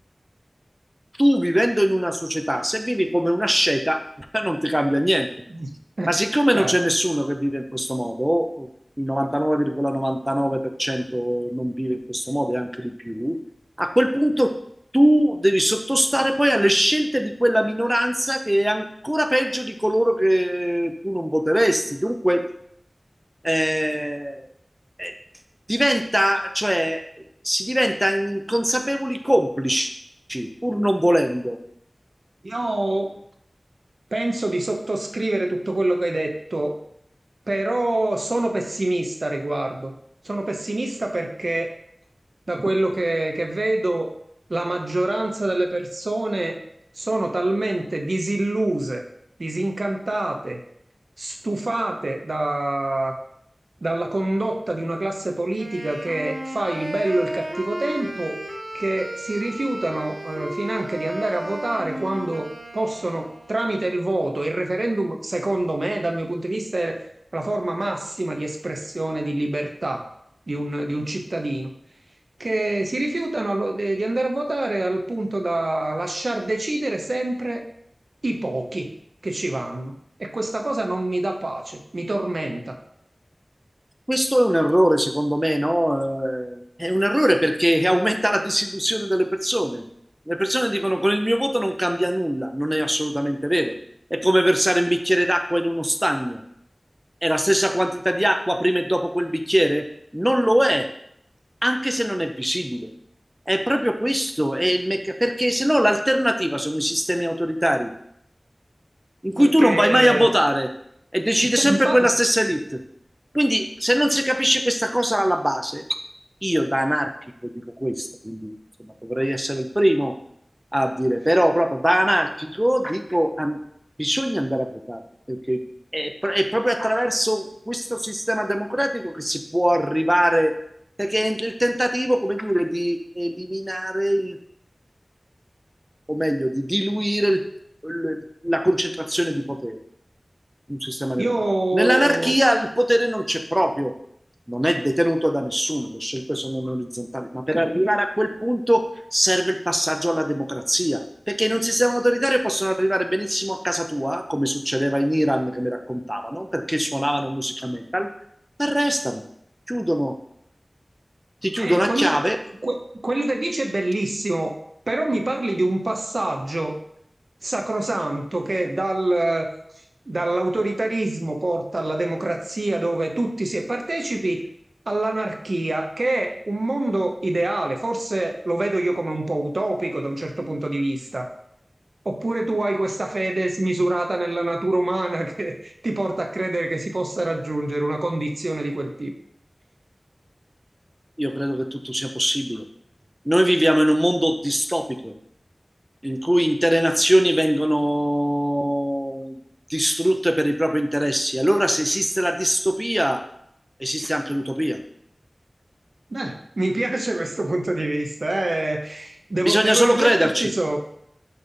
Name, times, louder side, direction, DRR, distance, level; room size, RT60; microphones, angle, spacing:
voice 1, 1.2-5.3 6.0-8.7 9.0-13.4 13.8-14.5 14.9-22.4 23.4-24.4 25.0-25.1 25.7-29.9 30.3-31.6 84.1-89.9 90.3-93.7 94.1-96.4 97.2-99.9 100.1-100.9 101.6-102.9 103.5-107.9 109.2-110.7 111.1-112.8 113.3-115.8 116.4-117.1 117.4-118.5 118.8-120.1 120.7-123.6 124.0-125.0 125.3-125.6 125.9-130.5 131.0-134.4 136.1-137.4 137.8-139.8 140.7-141.3 141.7-143.9 144.5-158.1 158.6-159.2 159.7-160.1 161.4-162.4 191.2-192.6 193.2-195.1 196.0-199.4 199.7-203.2 203.8-204.8 209.4-210.5, equal, 10° right, 5 dB, 0.7 m, -22 dB
voice 2, 32.4-33.2 34.1-36.8 37.5-39.9 40.2-41.7 42.5-44.1 44.5-46.6 47.0-49.1 49.4-50.6 51.2-53.1 53.8-58.4 58.7-67.0 67.3-70.1 70.5-71.7 72.4-77.7 78.2-78.9 79.2-82.8 109.4-110.2 111.6-112.1 141.2-142.3 161.6-162.2 162.6-162.8 163.0-164.6 164.9-166.8 167.4-169.5 170.1-174.5 174.9-181.3 182.0-189.1 206.1-210.8, right 2 dB, 80° right, 3 dB, 0.7 m, -25 dB
Wind instrument woodwind instrument, 55.6-63.7, right 1 dB, 45° right, 1.2 m, -34 dB
5.5 x 5.5 x 4.0 m, 0.72 s
wide cardioid pair, 45°, 0 cm